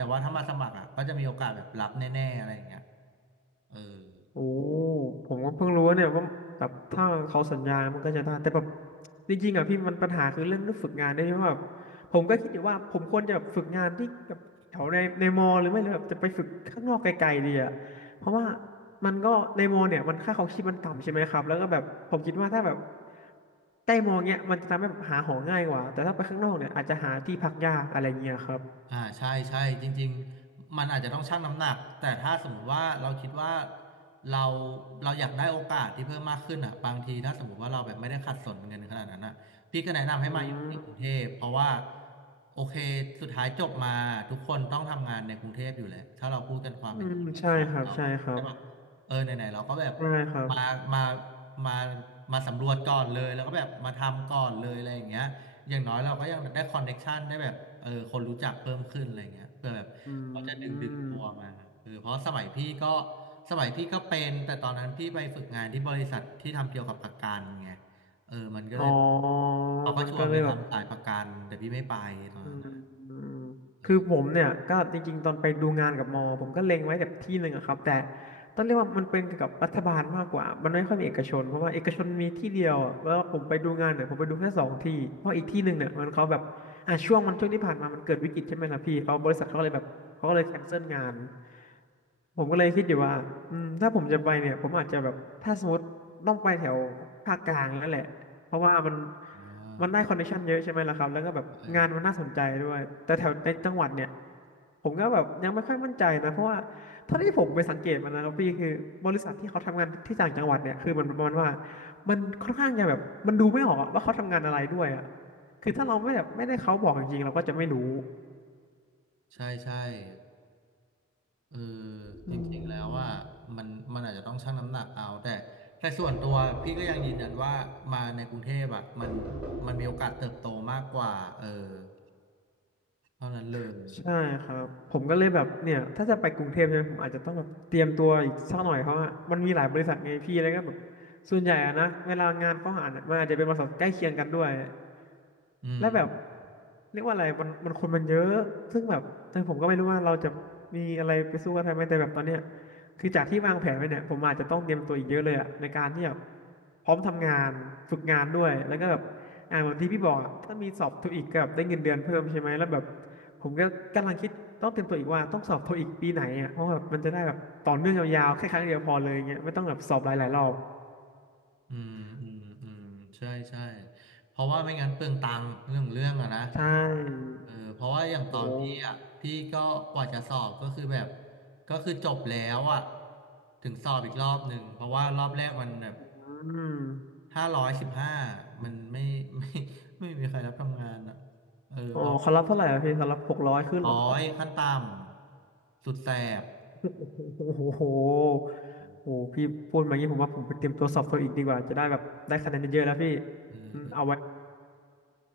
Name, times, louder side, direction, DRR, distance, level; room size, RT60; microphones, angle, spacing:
voice 1, 0.0-2.8 3.7-4.1 28.9-30.3 30.7-33.7 34.2-39.4 39.7-40.5 40.9-41.9 42.6-48.1 48.4-48.5 49.1-50.0 50.5-51.3 51.6-55.3 55.7-60.1 60.4-63.1 63.5-67.8 68.3-68.9 69.9-72.7 99.4-99.8 101.6-101.8 119.4-120.2 121.5-125.4 125.8-131.9 133.2-134.0 145.6-146.0 171.7-176.5 177.4-179.0 179.2-181.1 181.7-182.9 183.6-186.0 187.3-191.2 191.7-192.2 193.8-195.1 195.8-196.4 203.5-203.9, right 4 dB, 85° right, 12 dB, 1.1 m, -32 dB
voice 2, 4.3-6.3 6.6-8.7 9.3-11.6 11.9-14.4 14.7-18.6 19.0-21.8 22.1-22.8 23.9-28.6 40.2-40.7 46.9-48.4 50.0-50.5 60.1-61.2 68.7-70.5 72.4-73.6 73.8-86.4 86.9-89.8 90.2-91.3 92.4-95.1 95.4-95.8 96.2-96.9 97.3-98.1 98.5-99.1 99.8-104.1 104.8-113.0 113.2-115.0 115.6-118.0 122.3-123.2 133.5-133.7 134.0-137.5 137.7-140.7 141.3-144.7 145.8-146.1 146.9-149.0 149.3-150.3 150.7-152.4 153.0-156.1 156.9-159.0 159.5-162.8 163.4-164.3 164.6-167.3 167.6-170.5 176.5-177.4 178.3-178.8 186.2-187.0 191.9-193.9 197.2-198.6 199.1-202.0 202.3-203.2 203.7-204.2, left 3 dB, 40° left, 10 dB, 0.9 m, -27 dB
sound 1, 122.0-123.0 126.0-127.3 129.0-130.2, right 1 dB, 5° right, 7.6 m, -38 dB
25.0 x 19.5 x 9.1 m, 2.2 s
head